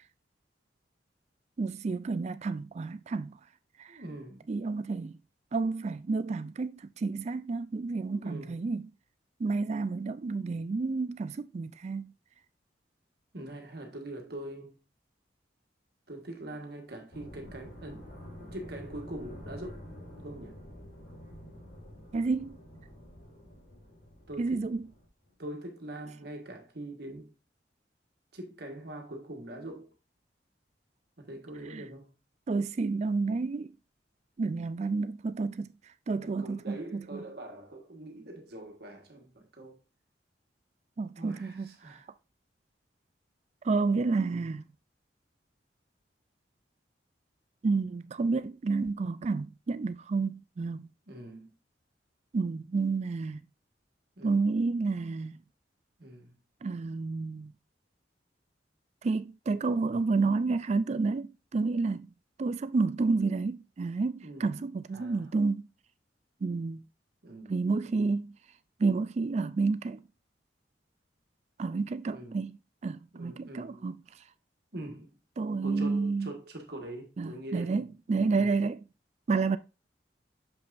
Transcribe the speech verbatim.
một xíu kiểu là thẳng quá, thẳng quá. Ừ. Thì ông có thể, ông phải miêu tả một cách thật chính xác nhá, những gì ông cảm ừ. thấy thì may ra mới động được đến cảm xúc của người ta. Ừ, hay, hay là tôi nghĩ là tôi tôi thích Lan ngay cả khi cái cánh uh, chiếc cánh cuối cùng đã rụng, không nhỉ? Cái gì? Tôi cái thích, gì rụng? Tôi thích Lan ngay cả khi đến chiếc cánh hoa cuối cùng đã rụng. Bạn thấy câu đấy có được không? Tôi xin ông đấy, đừng làm văn nữa. Thôi tôi tôi tôi thua tôi thua tôi thua. Tôi đã bảo là tôi không nghĩ được rồi quá cho một câu. Thôi thôi thôi thôi. Thôi nghĩa là ừ, không biết là có cảm nhận được không, phải không? Ừ. Ừ, nhưng mà ừ. tôi nghĩ là ừ. à, thì cái câu vừa ông vừa nói nghe khá ấn tượng đấy. Tôi nghĩ là tôi sắp nổ tung gì đấy, đấy. Ừ. Cảm xúc của tôi sắp à. nổ tung. Ừ. Ừ. Vì mỗi khi vì mỗi khi ở bên cạnh ở bên cạnh cậu ừ. ấy ở bên cạnh ừ. cậu không ừ. tôi chốt chốt chốt câu đấy. À, đấy, đấy đấy đấy đấy đấy bà là bà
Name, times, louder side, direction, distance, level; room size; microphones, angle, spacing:
voice 1, 1.6-3.4 3.8-4.0 4.5-5.2 5.5-8.9 9.4-12.1 22.1-22.6 24.4-24.8 31.7-31.8 32.5-33.7 34.4-35.7 36.1-37.2 41.0-42.0 43.6-44.6 47.6-50.9 52.3-53.4 54.2-55.4 56.6-57.5 59.0-62.1 62.4-65.7 66.4-66.8 67.5-68.4 68.8-70.0 71.6-72.6 72.8-74.0 75.4-76.3 77.2-78.8 79.3-79.6, right 4 dB, 40° right, 0.3 m, -30 dB
voice 2, 3.9-4.5 8.1-8.6 13.3-14.8 16.1-18.1 18.5-19.8 20.2-20.6 24.3-24.7 25.4-27.3 28.3-29.9 31.2-32.1 36.2-39.8 41.2-42.1 44.2-44.5 51.1-51.5 54.2-54.3 56.0-56.3 64.2-64.6 64.9-65.3 67.2-67.5 72.0-72.4 73.1-73.9 74.7-75.2 75.6-78.5, right 1 dB, 60° right, 1.4 m, -43 dB
sound 1, 17.1-25.3, equal, 60° left, 3.8 m, -48 dB
7.0 x 5.5 x 2.5 m
head